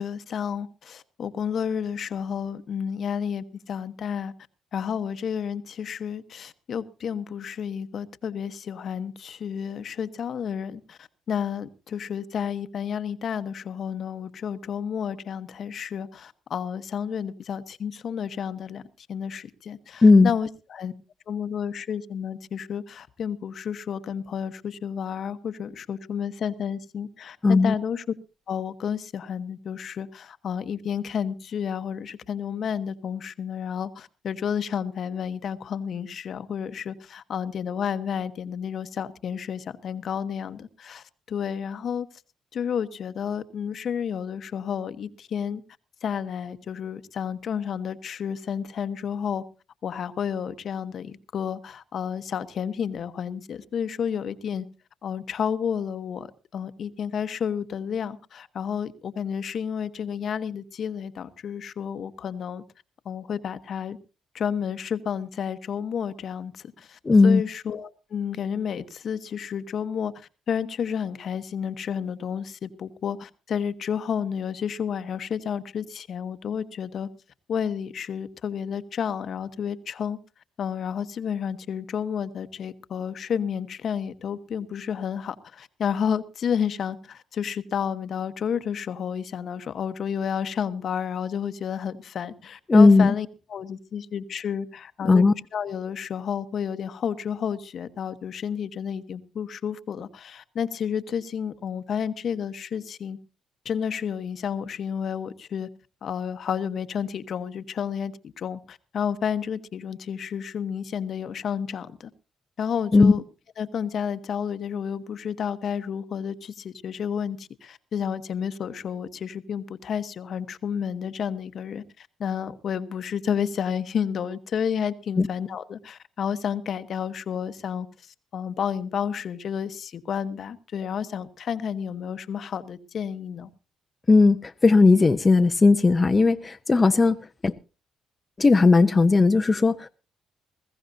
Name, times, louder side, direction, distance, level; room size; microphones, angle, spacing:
voice 1, 0.0-4.3 4.7-18.8 19.1-20.9 21.3-28.0 28.5-42.1 42.5-45.6 46.0-49.4 49.8-54.7 55.0-56.3 56.5-62.6 63.0-64.0 64.3-77.1 77.5-80.2 80.6-95.2 95.5-103.2 103.6-105.7 106.0-112.1 112.6-113.2 113.6-133.5, left 7 dB, 60° left, 1.0 m, -31 dB
voice 2, 27.4-27.7 67.1-67.4 92.7-93.1 95.0-95.3 112.9-113.1 125.2-125.3 134.1-137.2 137.4-137.5 138.4-139.9, left 3 dB, 25° left, 0.6 m, -17 dB
21.0 x 15.0 x 2.7 m
cardioid pair, 90°, 0 cm